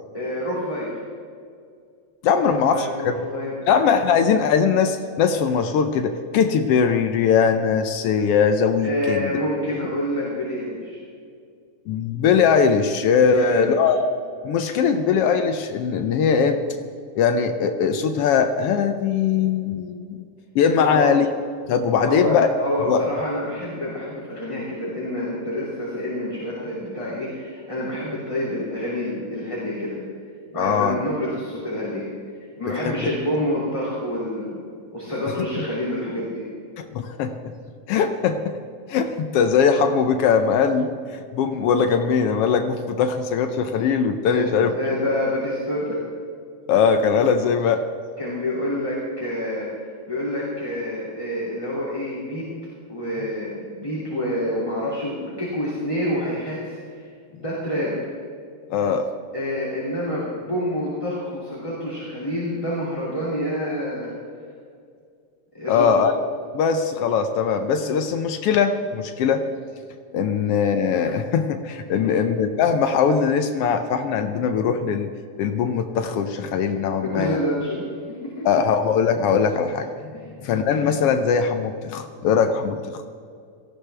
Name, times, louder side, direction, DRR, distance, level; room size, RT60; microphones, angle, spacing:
voice 1, 0.1-1.0 2.3-3.5 8.8-11.0 13.1-13.7 20.7-21.1 21.9-30.0 30.5-32.1 32.6-34.6 34.9-36.4 44.3-46.0 48.2-49.7 50.1-52.5 52.9-58.0 59.3-64.1 65.5-66.0 72.0-72.1 77.0-78.6 80.1-80.2, left 1 dB, 10° left, -7 dB, 2.3 m, -27 dB
voice 2, 2.2-3.2 3.7-9.3 11.9-14.0 14.4-16.6 17.1-20.3 20.5-21.3 21.7-22.5 22.9-23.0 30.5-31.0 32.8-33.0 36.9-37.4 37.9-38.6 38.9-40.9 41.3-44.7 46.7-47.8 58.7-59.1 65.7-66.1 66.5-69.4 70.1-75.1 75.4-77.4 78.4-80.1 80.4-83.0, left 6 dB, 85° left, 7 dB, 1.3 m, -20 dB
18.0 x 15.0 x 3.4 m, 2.3 s
omnidirectional pair, 3.5 m